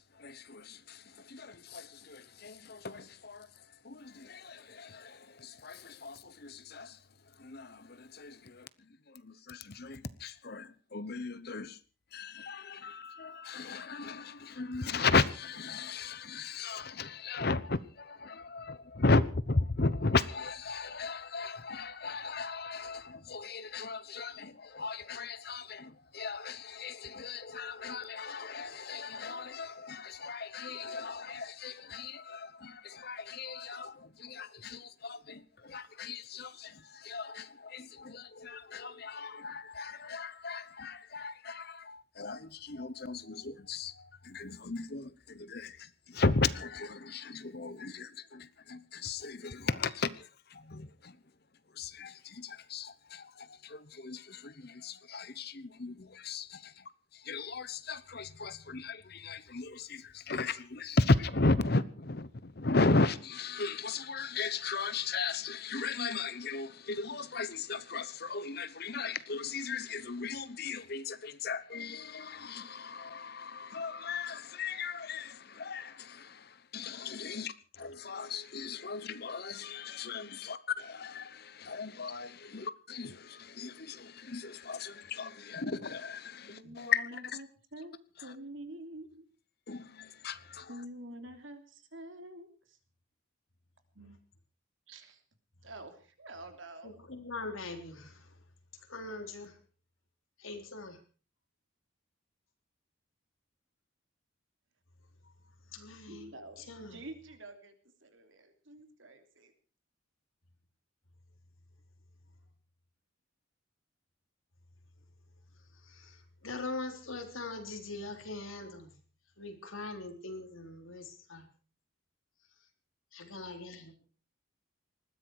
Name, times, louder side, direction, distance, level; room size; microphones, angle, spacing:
voice 1, 0.0-11.8 12.1-51.2 51.7-87.4 88.2-88.4 89.7-90.8, left 3 dB, 50° left, 0.9 m, -36 dB
voice 2, 86.5-86.9 87.7-89.2 90.7-92.5 94.0-94.1 94.9-95.2 95.6-95.9 96.2-96.9 106.1-107.7 108.0-109.5, right 1 dB, 70° right, 3.1 m, -47 dB
voice 3, 96.8-98.3 98.9-99.6 100.4-101.0 105.7-107.0 115.8-118.9 119.4-121.5 123.1-123.9, left 3 dB, 85° left, 3.8 m, -42 dB
20.0 x 14.5 x 4.7 m
head